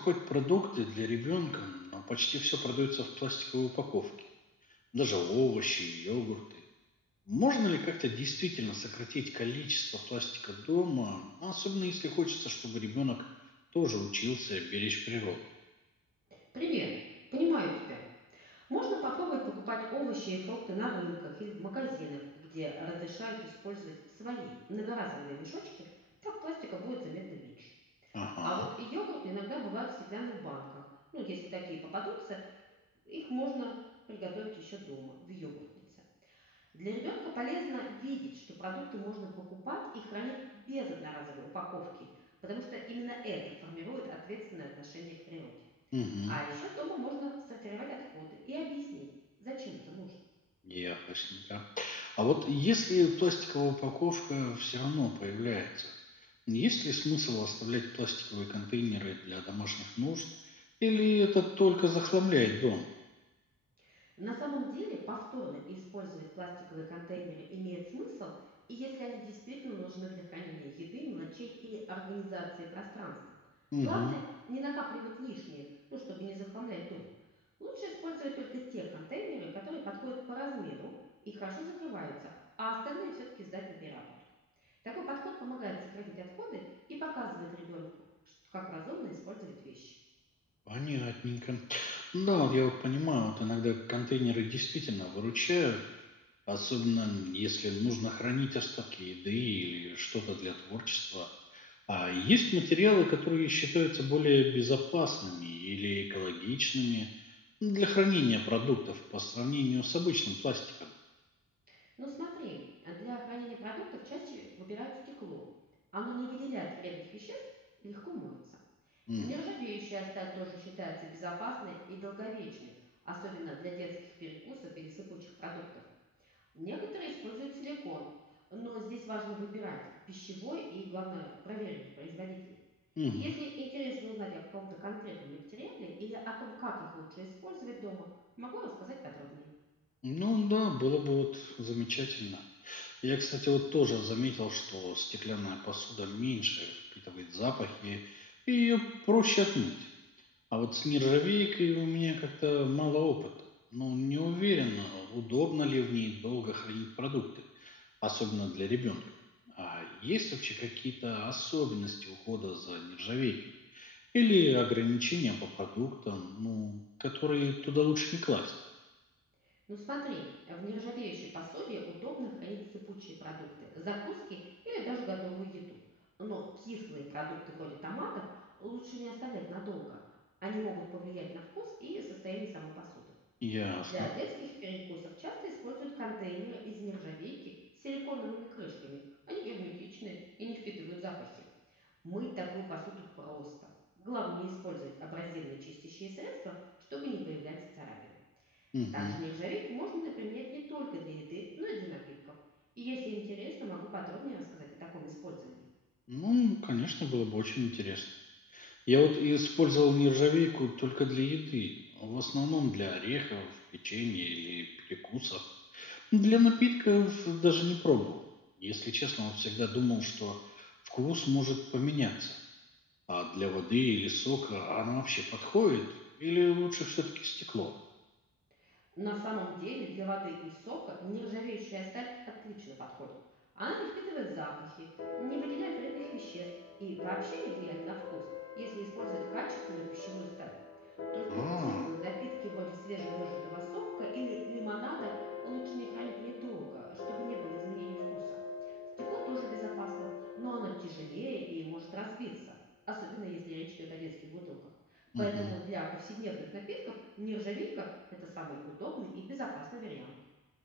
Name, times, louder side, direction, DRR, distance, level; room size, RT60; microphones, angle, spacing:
voice 1, 0.0-4.1 4.9-6.6 7.3-13.2 13.7-15.4 28.1-28.6 45.9-46.4 50.7-55.9 56.5-62.9 73.7-74.1 90.7-95.8 96.5-107.4 107.6-110.9 119.1-119.3 133.0-133.3 140.0-146.8 147.0-148.8 149.1-149.9 150.5-153.2 153.7-159.0 159.5-168.5 183.4-184.1 198.7-199.1 206.1-208.1 208.5-213.6 213.8-215.4 215.7-218.3 218.6-222.3 223.1-227.7 241.3-241.9 255.1-255.5, left 4 dB, 25° left, 4 dB, 0.5 m, -32 dB
voice 2, 16.3-16.9 17.3-18.0 18.3-25.8 26.2-27.7 28.1-30.8 31.1-32.5 33.1-33.7 34.1-35.6 36.3-39.3 39.6-42.1 42.4-45.5 46.3-49.1 49.4-50.1 63.8-68.3 68.7-73.1 73.8-74.2 74.5-75.6 75.9-77.1 77.6-80.9 81.2-82.3 82.6-84.1 84.6-86.6 86.9-87.9 88.5-89.9 111.7-114.9 115.2-115.4 115.9-117.4 117.8-118.6 119.2-122.7 123.0-125.6 126.2-128.1 128.5-129.8 130.1-132.5 133.1-138.1 138.4-139.5 169.7-175.8 176.2-180.0 180.4-183.0 183.8-187.5 187.8-189.0 189.3-191.4 191.7-193.5 194.0-196.5 196.9-197.9 198.9-202.0 202.8-204.7 204.9-205.6 228.6-232.1 232.4-233.1 233.6-234.9 235.2-236.5 236.8-238.3 238.6-240.5 241.1-245.1 245.4-248.3 249.1-250.1 250.4-252.3 252.9-257.8 258.2-260.2, equal, 25° right, -5 dB, 2.2 m, -41 dB
sound 1, 235.0-252.1, left 5 dB, 40° left, 1.3 m, -43 dB
9.1 x 6.3 x 5.1 m, 1.1 s
wide cardioid pair, 100°, 32 cm